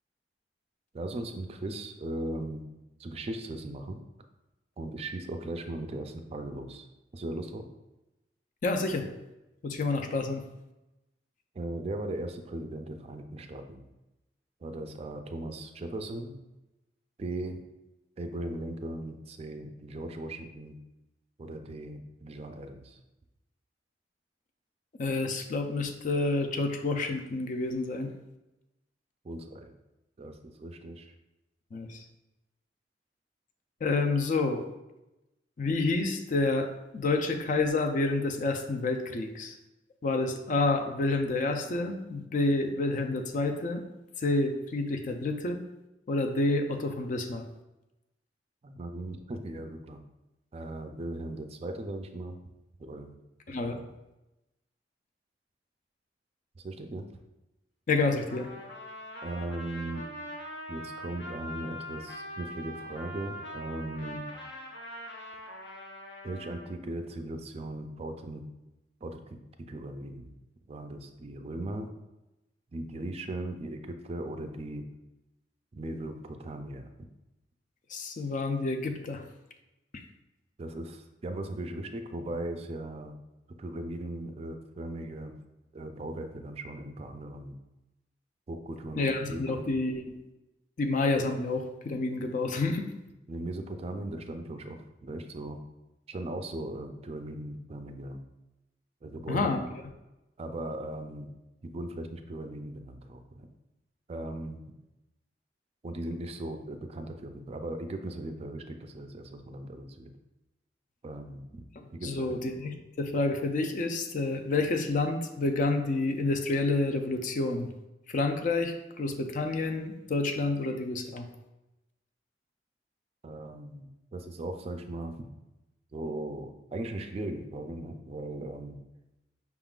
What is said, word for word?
Lass uns ein Quiz ähm, zu Geschichtswissen machen. Und ich schieße auch gleich mal mit der ersten Frage los. Hast du da Lust drauf? Ja, sicher. Hört sich immer nach Spaß an. Äh, wer war der erste Präsident der Vereinigten Staaten? War das A. Thomas Jefferson, B. Abraham Lincoln, C. George Washington oder D. John Adams? Äh, ich glaube, müsste George Washington gewesen sein. Bullseye. Das ist richtig. Nice. Ähm, so, wie hieß der deutsche Kaiser während des Ersten Weltkriegs? War das A. Wilhelm der Erste., B. Wilhelm der Zweite., C. Friedrich der Dritte oder D. Otto von Bismarck? Ähm, ja, super. Äh, Wilhelm der Zweite, sag ich mal. Oder? Genau, ja. Ist richtig, ne? Ja, genau, ist richtig, ja. Ähm, jetzt kommt eine etwas knifflige Frage. Ähm, welche antike Zivilisation bauten, baute die, die Pyramiden? Waren das die Römer, die Griechen, die Ägypter oder die Mesopotamier? Das waren die Ägypter. Das ist, ja, was natürlich richtig, wobei es ja so pyramidenförmige äh, Bauwerke dann schon in ein paar anderen Hochkulturen. Ja, das sind auch die, die Mayas haben ja auch Pyramiden gebaut. In Mesopotamien, da standen, glaube ich, auch vielleicht so, standen auch so äh, pyramidenförmige äh, Gebäude. Aha, okay. Aber ähm, die wurden vielleicht nicht Pyramiden genannt auch. Ja. Ähm, und die sind nicht so äh, bekannt dafür. Aber Ägypten ist auf jeden Fall richtig, das wäre jetzt erst, was man damit dazu ähm, So, die nächste Frage für dich ist, äh, welches Land begann die industrielle Revolution? Frankreich, Großbritannien, Deutschland oder die U S A? Ähm, das ist auch, sag ich mal, so eigentlich eine schwierige Frage, ne? Weil ähm,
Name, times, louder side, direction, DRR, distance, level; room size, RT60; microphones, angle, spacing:
voice 1, 0.9-2.6 3.0-4.0 4.8-6.8 7.1-7.6 11.5-13.9 14.6-16.4 17.2-17.6 18.2-20.8 21.4-23.0 29.2-29.7 30.2-31.1 48.6-50.0 50.5-52.4 52.8-53.1 53.5-53.8 56.6-57.1 59.2-60.0 60.7-64.2 66.2-68.4 69.0-69.4 69.7-70.3 70.7-71.9 72.7-74.8 75.7-77.1 80.6-83.1 83.6-85.3 85.7-87.6 88.5-89.8 93.3-95.6 96.1-98.2 99.0-99.7 100.4-101.3 101.6-103.5 104.1-104.6 105.8-110.1 111.0-111.6 111.9-112.4 123.2-125.3 125.9-128.8, right 1 dB, 35° right, 7 dB, 0.4 m, -38 dB
voice 2, 8.6-9.1 9.6-10.4 25.0-28.1 31.7-32.0 33.8-34.6 35.6-39.6 40.0-43.8 44.2-45.6 46.1-47.4 53.5-53.8 57.9-58.5 77.9-79.2 89.0-90.2 90.8-92.9 99.3-99.6 111.8-117.7 118.1-121.3, left 3 dB, 45° left, 5 dB, 0.4 m, -29 dB
Trumpet, 58.3-66.7, equal, 80° left, 0.9 m, -42 dB
5.7 x 3.6 x 2.4 m, 0.98 s
head